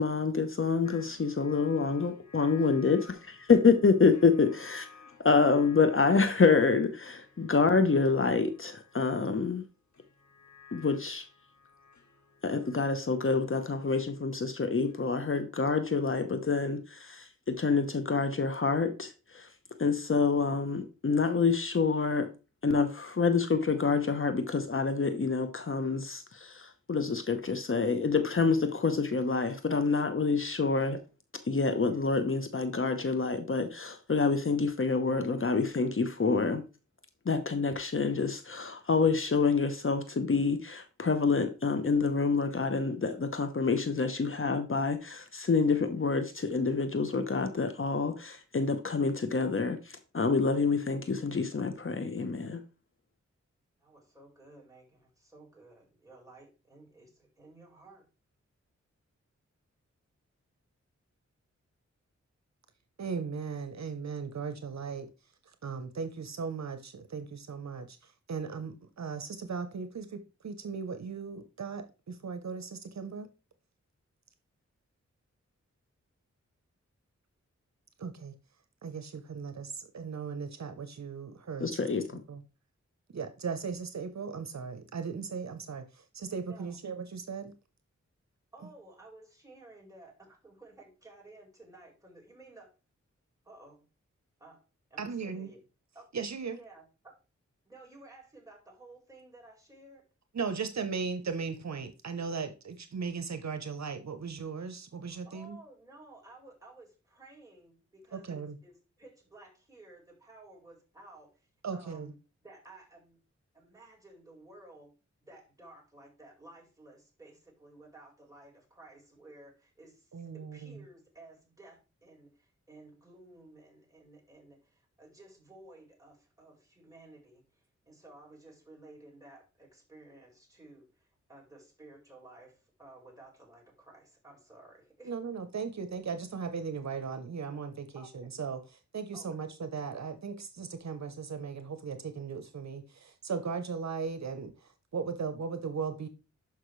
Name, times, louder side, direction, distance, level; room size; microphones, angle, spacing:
voice 1, 0.0-9.7 10.7-11.3 12.4-22.3 22.6-31.0 31.4-36.6 37.2-52.6 81.6-82.2, left 4 dB, 45° left, 1.0 m, -27 dB
sound 1, 0.8-15.5, left 6 dB, 75° left, 1.5 m, -57 dB
voice 2, 53.8-58.1 86.4-86.8 88.5-92.7 93.4-93.8 94.4-95.6 95.9-96.1 96.5-97.2 97.6-100.1 105.2-112.2 112.4-113.2 113.5-114.9 115.2-135.1 137.9-138.3 139.1-139.5, right 2 dB, 10° right, 4.8 m, -55 dB
voice 3, 63.0-65.1 65.4-73.3 78.0-78.4 78.8-81.8 82.3-82.4 83.1-87.5 95.0-95.5 96.1-96.6 100.3-105.6 108.1-108.6 111.6-112.1 120.1-120.8 135.0-146.1, right 5 dB, 65° right, 0.9 m, -37 dB
11.5 x 5.3 x 3.2 m
cardioid pair, 60°, 29 cm